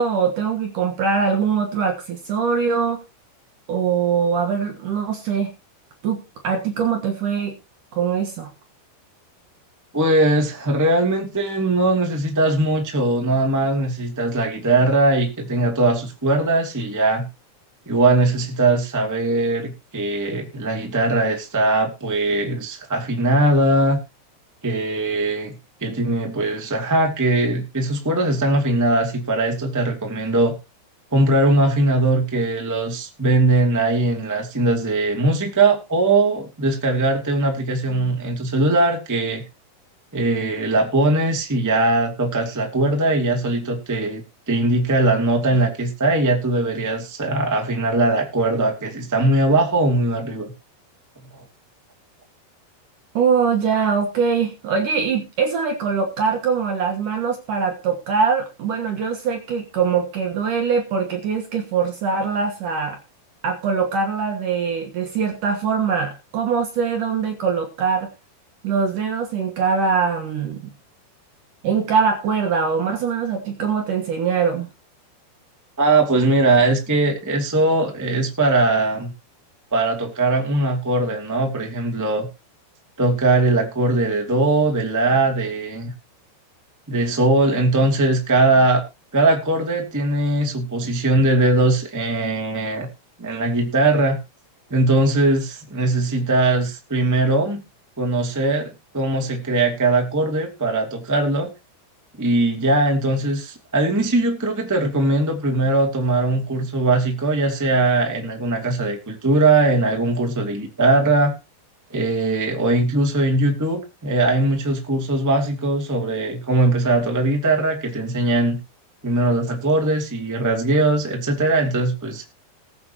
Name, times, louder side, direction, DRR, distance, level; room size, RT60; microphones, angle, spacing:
voice 1, 0.0-3.0 3.7-5.5 6.0-7.5 7.9-8.5 53.1-63.0 63.4-68.1 68.6-70.7 71.6-74.7, right 6 dB, 60° right, 4 dB, 2.4 m, -22 dB
voice 2, 9.9-17.3 17.8-24.0 24.6-25.5 25.8-30.5 31.1-39.4 40.1-44.2 44.5-50.5 75.8-79.1 79.7-82.3 83.0-85.9 86.9-88.8 89.1-92.9 93.2-94.2 94.7-97.6 98.0-101.5 102.2-111.3 111.9-118.6 119.0-122.2, right 2 dB, 5° right, 2 dB, 1.3 m, -20 dB
20.5 x 8.0 x 3.0 m, 0.27 s
omnidirectional pair, 5.2 m